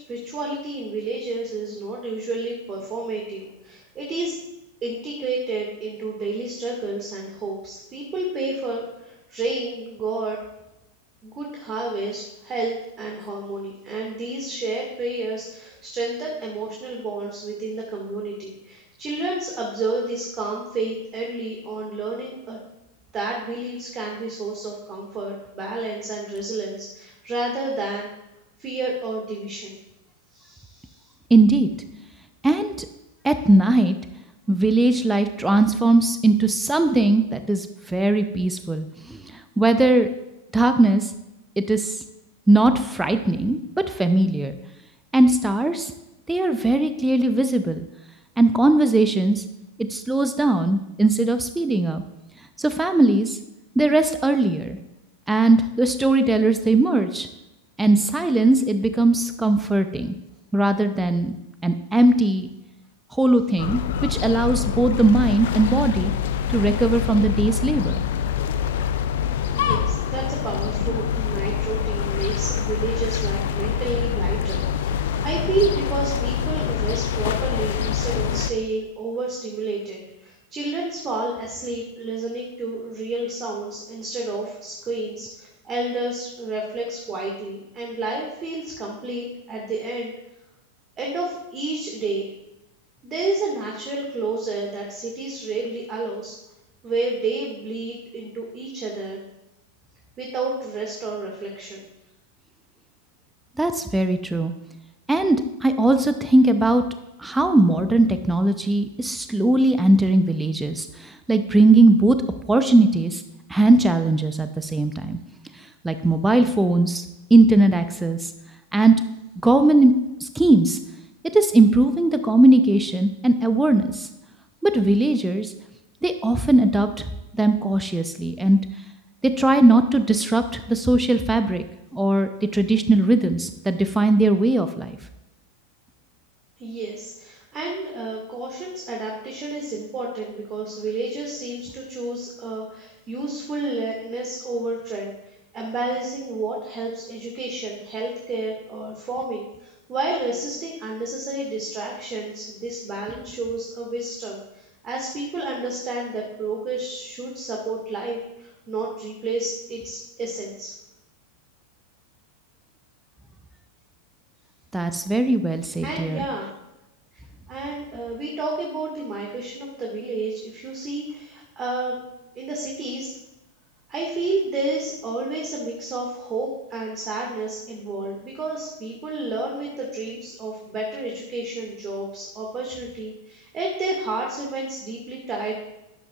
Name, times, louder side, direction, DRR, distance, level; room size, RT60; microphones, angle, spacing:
voice 1, 0.1-4.4 4.8-10.4 11.2-22.6 23.1-28.1 28.6-29.7 30.3-31.0 69.5-90.1 91.0-92.3 93.0-96.4 96.8-99.2 100.2-101.9 136.6-160.7 165.8-166.5 167.5-172.0 172.4-173.1 173.9-185.6, right 2 dB, 25° right, -1 dB, 1.9 m, -30 dB
voice 2, 31.3-31.7 32.4-32.9 33.2-33.9 34.5-40.1 40.5-41.1 41.6-42.0 42.5-44.6 45.1-45.9 46.3-47.8 48.4-49.4 49.9-52.0 52.6-53.4 53.8-54.8 55.3-57.3 57.8-60.1 60.5-61.3 61.6-62.5 63.2-66.1 66.5-68.0 103.6-104.5 105.1-106.8 107.2-112.2 112.5-113.2 113.5-115.2 115.8-117.0 117.3-118.3 118.7-118.9 119.4-119.9 120.2-120.8 121.3-124.1 124.6-125.5 126.0-128.6 129.2-131.6 131.9-135.0 164.7-166.2, right 2 dB, 5° right, 8 dB, 0.6 m, -19 dB
sound 1, 63.6-78.5, left 8 dB, 55° left, 0.6 m, -25 dB
13.0 x 10.5 x 2.4 m, 0.92 s
figure-of-eight pair, 90°, 0 cm